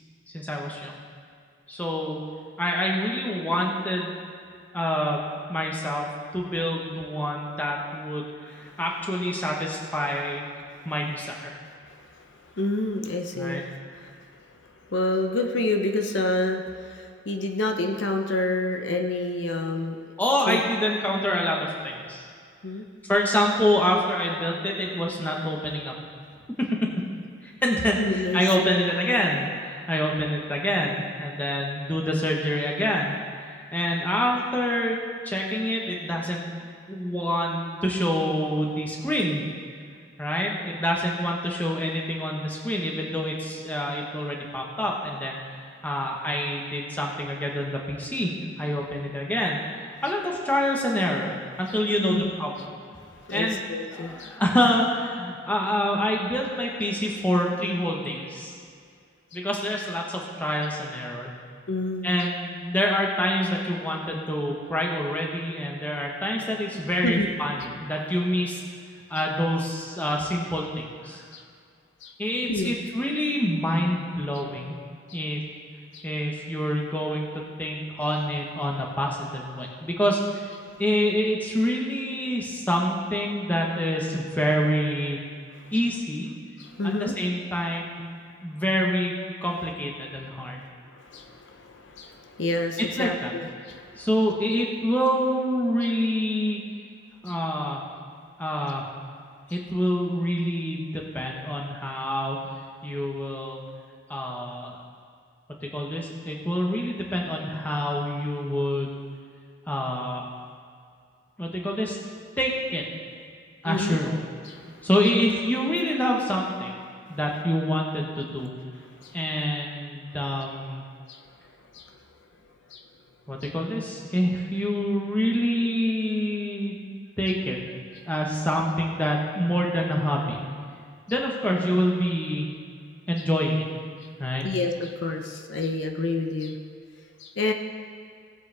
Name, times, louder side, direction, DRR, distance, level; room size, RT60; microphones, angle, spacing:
voice 1, 0.3-0.9 1.7-2.2 2.6-4.1 4.7-10.4 10.8-11.5 13.4-13.6 20.2-22.2 23.0-25.9 27.4-33.2 33.5-35.0 35.2-36.4 36.9-39.4 40.2-48.3 48.6-49.6 50.0-52.7 53.3-53.6 53.9-58.6 59.3-61.3 62.0-68.6 69.1-71.2 72.2-74.8 75.1-75.4 76.0-80.5 80.8-85.2 85.7-86.3 86.8-88.0 88.4-89.1 89.4-90.7 92.8-93.3 94.0-96.6 97.2-97.8 98.4-98.8 99.5-102.4 102.8-103.6 104.1-104.8 105.6-109.0 109.7-110.2 111.4-112.0 112.4-112.8 113.6-114.2 114.8-116.8 117.1-118.5 119.1-120.8 123.3-126.7 127.2-127.6 128.1-130.4 131.1-132.6 133.1-133.7 134.2-134.5, equal, 10° left, -1 dB, 1.2 m, -26 dB
voice 2, 11.9-14.2 14.8-20.1 20.5-20.6 22.6-22.9 28.0-28.8 51.9-52.3 53.1-54.4 59.3-59.4 61.7-62.1 67.0-67.3 71.3-71.4 72.0-72.1 72.5-72.7 75.1-75.2 75.9-76.0 86.6-87.1 90.9-94.1 97.3-97.4 99.5-99.6 113.6-114.0 114.5-114.9 119.0-119.2 121.1-121.2 121.7-121.9 122.7-122.8 123.4-123.5 134.4-136.6 137.2-137.5, left 2 dB, 70° left, 5 dB, 0.7 m, -29 dB
17.5 x 8.0 x 3.5 m, 2.2 s
head